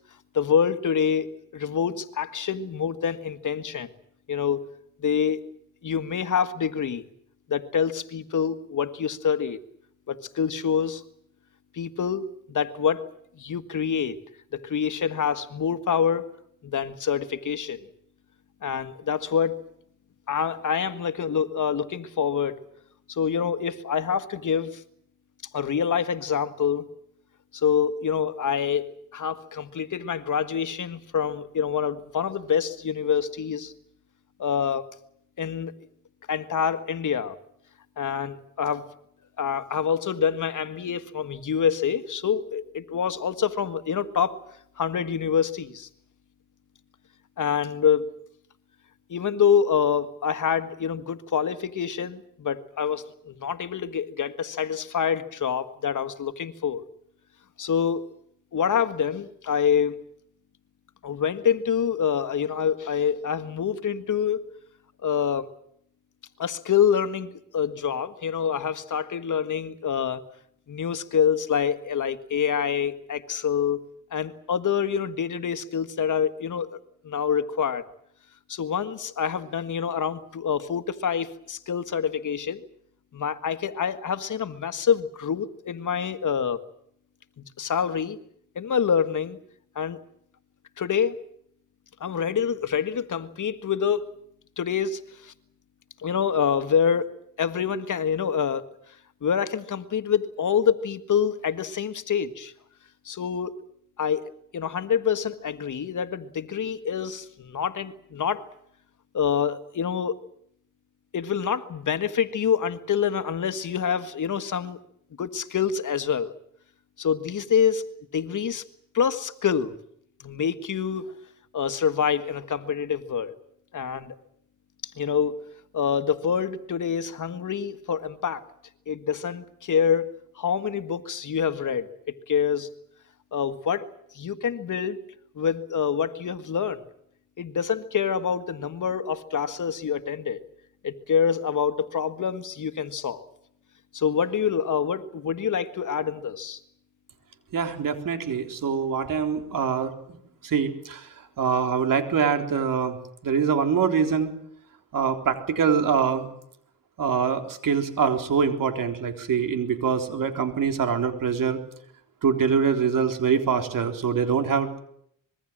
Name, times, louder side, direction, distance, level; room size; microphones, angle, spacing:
voice 1, 0.3-1.3 1.5-3.9 4.3-4.7 5.0-5.4 5.8-7.1 7.5-9.6 10.1-11.0 11.7-13.1 13.4-14.2 14.5-16.3 16.6-17.8 18.6-19.5 20.3-22.6 23.1-24.8 25.5-26.9 27.5-33.7 34.4-34.9 35.4-35.7 36.3-37.4 38.0-38.8 39.4-44.4 44.8-45.9 47.4-48.1 49.1-56.8 57.6-58.0 58.5-59.9 61.0-64.5 65.0-65.5 66.4-70.2 70.7-73.8 74.1-76.7 77.0-77.8 78.5-82.6 83.1-86.6 87.6-88.2 88.6-89.4 89.8-90.0 90.8-91.2 92.0-94.0 94.6-95.3 96.0-97.1 97.4-98.7 99.2-102.5 103.1-103.5 104.0-104.3 104.5-108.4 109.1-110.2 111.1-114.8 115.2-116.3 117.0-117.8 118.1-118.6 118.9-119.7 120.2-121.1 121.5-123.3 123.7-124.2 124.8-125.3 125.7-128.4 128.9-130.1 130.4-131.9 132.3-132.7 133.3-133.8 134.2-135.0 135.4-136.8 137.4-140.4 140.8-143.2 143.9-146.6, left 7 dB, 65° left, 1.8 m, -26 dB
voice 2, 147.5-151.1 151.4-153.0 153.2-154.3 154.9-156.3 157.0-161.6 162.2-164.8, right 6 dB, 75° right, 3.9 m, -24 dB
25.5 x 22.0 x 7.6 m
cardioid pair, 80°, 33 cm